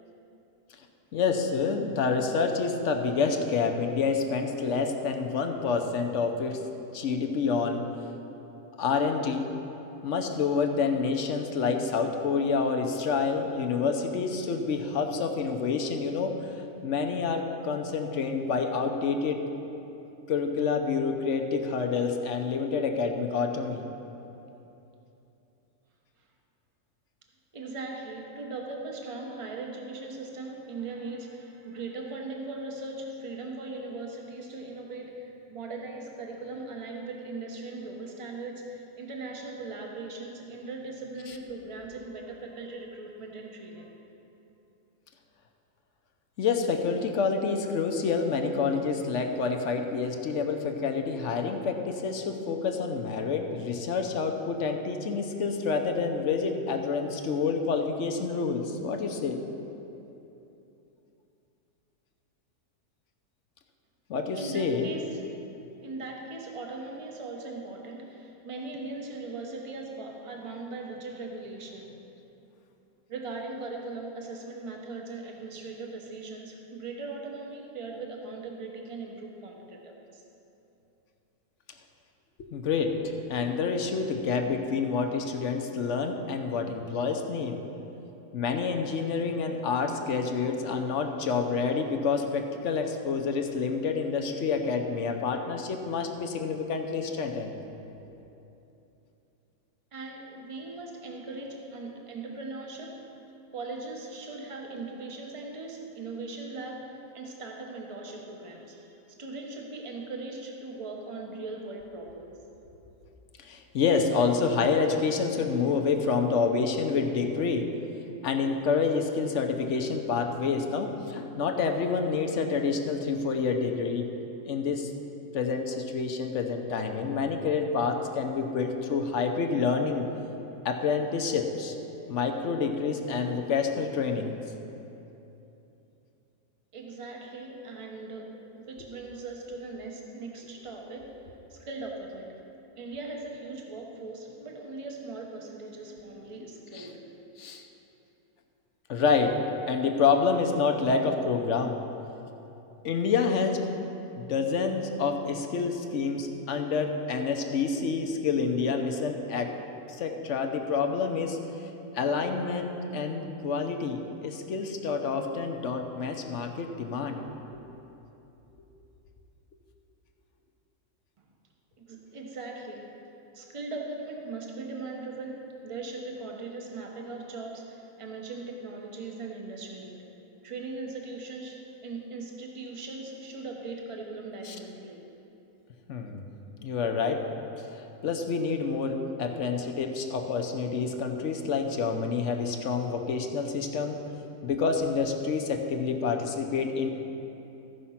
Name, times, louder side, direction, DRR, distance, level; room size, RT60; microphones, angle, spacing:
voice 1, 1.1-6.6 6.9-7.8 8.8-9.5 10.0-19.4 20.3-23.8 46.4-59.4 64.1-64.9 82.4-83.0 83.3-87.6 88.3-97.6 113.4-117.7 118.2-124.1 124.4-124.9 125.3-130.1 130.6-131.8 132.1-134.3 146.7-146.9 147.4-147.6 148.9-149.4 149.7-151.8 152.8-153.6 154.2-159.5 159.9-161.4 161.9-167.2 167.5-167.6 184.4-184.6 185.9-186.2 186.6-187.2 187.6-194.0 194.4-196.9, left 5 dB, 60° left, 5 dB, 0.9 m, -28 dB
voice 2, 27.5-43.9 64.3-65.2 65.8-72.0 73.1-80.2 99.9-103.1 103.5-112.4 136.7-142.4 142.8-147.1 171.2-171.3 171.8-172.9 173.3-180.1 180.4-185.0, right 3 dB, 25° right, 1 dB, 0.8 m, -39 dB
14.5 x 5.2 x 5.7 m, 2.9 s
omnidirectional pair, 1.6 m